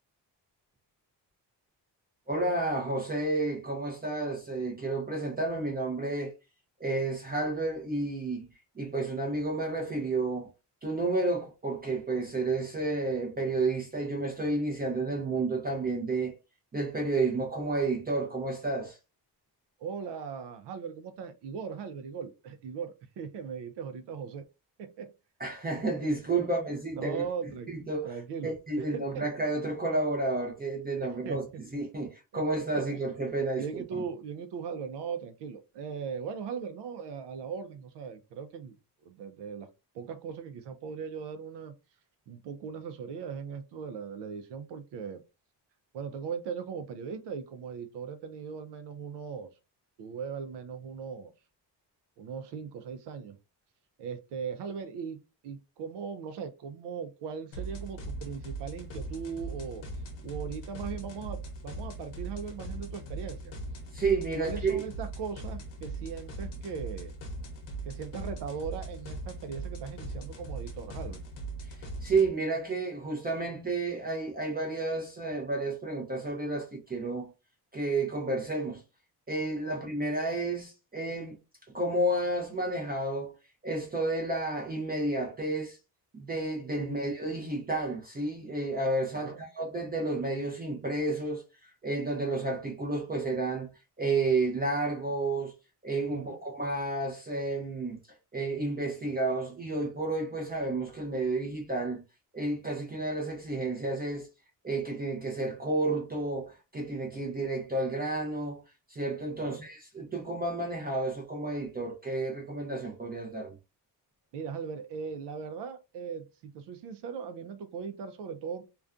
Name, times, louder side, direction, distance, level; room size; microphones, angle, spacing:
voice 1, 2.3-6.3 6.8-8.5 8.8-10.5 10.8-16.3 16.7-19.0 25.4-27.2 27.7-28.1 28.4-31.4 31.7-34.0 63.9-64.8 72.0-77.3 77.7-78.8 79.3-81.4 81.7-83.3 83.6-85.8 86.1-93.7 94.0-95.5 95.8-98.0 98.3-102.0 102.3-104.3 104.6-108.6 108.9-113.5, right 2 dB, 25° right, 0.5 m, -31 dB
voice 2, 19.8-24.5 24.8-25.1 27.0-27.7 28.0-28.8 29.1-29.3 31.0-31.6 32.3-32.4 32.7-32.8 33.5-39.7 39.9-41.8 42.3-45.2 45.9-49.5 50.0-51.3 52.2-53.4 54.0-59.8 60.2-63.5 64.3-67.1 67.8-71.2 79.6-79.8 86.8-87.1 89.1-89.4 96.1-96.4 109.4-109.6 114.3-118.6, right 6 dB, 80° right, 0.5 m, -39 dB
sound 1, 57.5-72.3, right 2 dB, 80° left, 0.9 m, -40 dB
2.4 x 2.2 x 2.4 m
cardioid pair, 120°, 41 cm